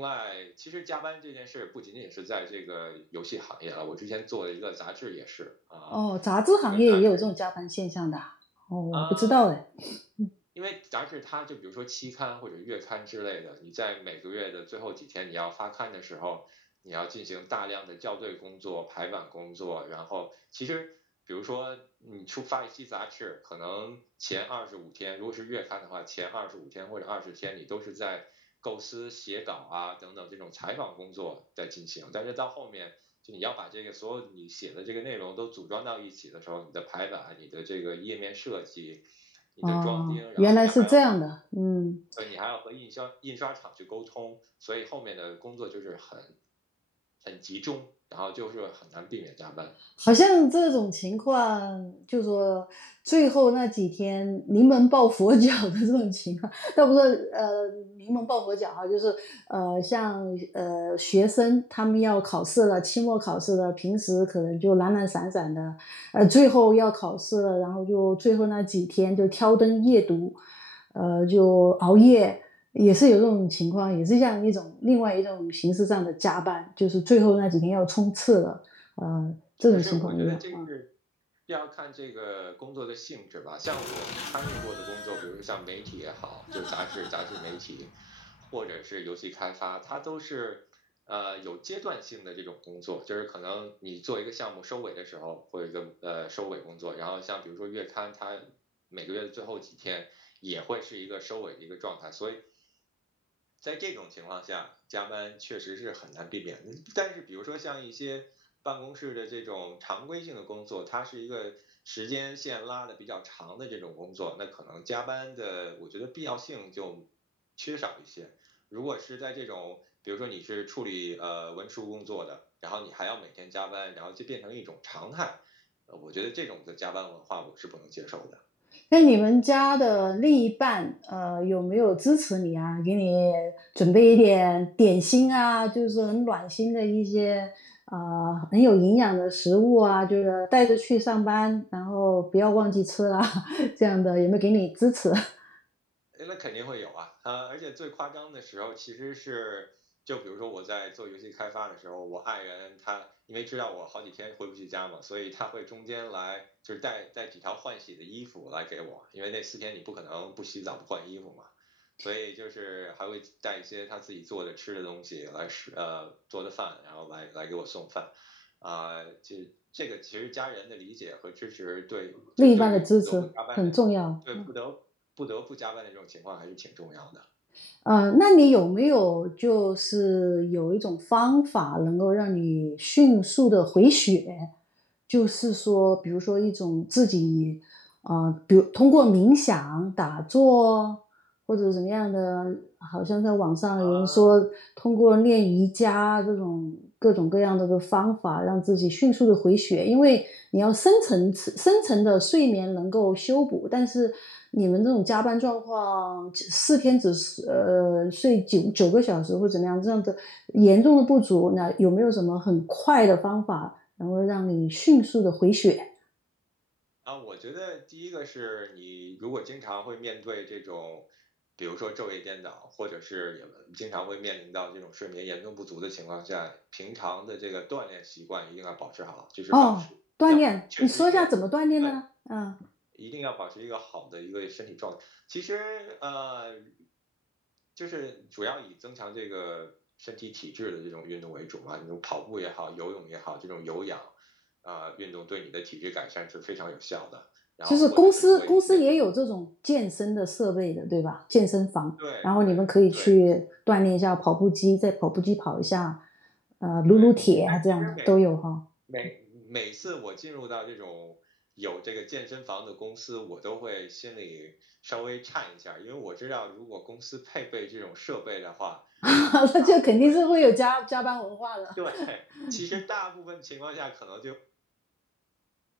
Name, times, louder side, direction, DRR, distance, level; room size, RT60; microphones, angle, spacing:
voice 1, 0.0-6.3 6.6-7.2 8.9-9.4 10.6-20.9 21.3-32.9 33.3-41.1 42.2-44.3 44.6-46.3 47.2-49.7 79.7-80.8 81.5-90.6 91.1-98.5 98.9-102.4 103.6-111.5 111.9-117.0 117.6-119.8 120.0-125.6 125.9-128.4 146.1-149.7 150.1-161.5 162.0-169.5 169.7-173.7 174.3-174.7 175.2-177.3 193.8-194.4 217.1-221.2 221.6-229.9 230.3-230.4 230.7-231.2 231.8-232.0 233.0-236.7 237.8-239.7 240.0-247.2 247.6-248.8 252.0-252.6 252.9-253.2 256.9-257.1 257.5-258.1 258.9-261.1 261.6-269.0 269.6-270.2 271.8-272.2 272.5-274.3, right 2 dB, 20° right, 5 dB, 0.8 m, -38 dB
voice 2, 5.9-8.3 8.7-10.3 39.6-42.0 50.0-72.3 72.7-80.6 128.9-145.5 172.4-173.2 173.6-174.2 177.5-184.5 185.1-187.8 188.1-191.0 191.5-194.4 194.8-213.7 214.0-215.8 229.5-229.8 230.2-232.0 232.3-232.5 247.6-251.9 252.2-253.4 253.7-255.9 256.6-258.6 269.0-271.7 272.5-272.6, left 1 dB, 10° left, 4 dB, 0.4 m, -22 dB
sound 1, 83.6-88.8, left 3 dB, 30° left, 0.8 m, -41 dB
5.0 x 4.9 x 4.2 m, 0.36 s
head